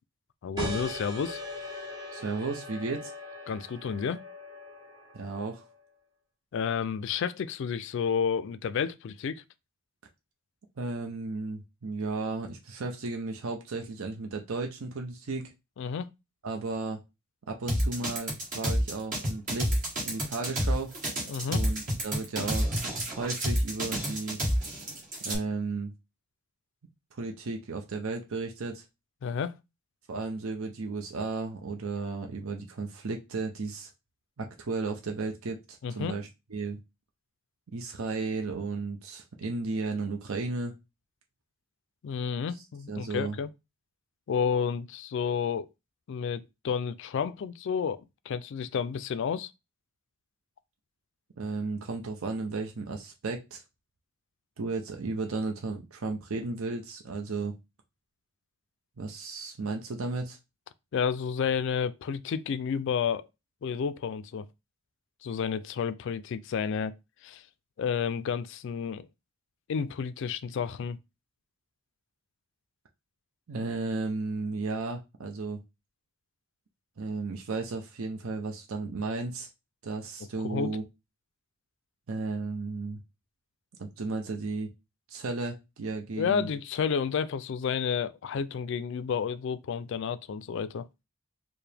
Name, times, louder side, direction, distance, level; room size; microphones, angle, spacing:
voice 1, 0.4-1.4 3.5-4.2 6.5-9.4 15.8-16.1 21.3-21.7 29.2-29.5 35.8-36.2 42.0-43.5 44.3-45.7 46.1-49.5 60.9-63.3 63.6-64.5 65.2-66.9 67.2-67.4 67.8-69.1 69.7-71.0 80.5-80.7 86.2-91.0, left 6 dB, 55° left, 0.3 m, -31 dB
sound 1, 0.6-5.8, left 1 dB, 20° right, 1.0 m, -40 dB
voice 2, 2.1-3.1 5.1-5.6 10.8-15.5 16.4-17.0 17.5-20.9 21.5-22.8 23.2-24.4 25.2-25.9 27.1-28.8 30.1-33.9 34.4-36.8 37.7-40.8 42.9-43.4 51.4-53.6 54.6-57.5 59.0-60.4 73.5-75.6 77.0-79.5 79.8-80.8 82.1-83.0 83.8-84.7 85.1-86.5, right 3 dB, 70° right, 0.6 m, -34 dB
sound 2, 17.7-25.4, equal, 35° right, 1.4 m, -29 dB
4.7 x 2.1 x 3.3 m
head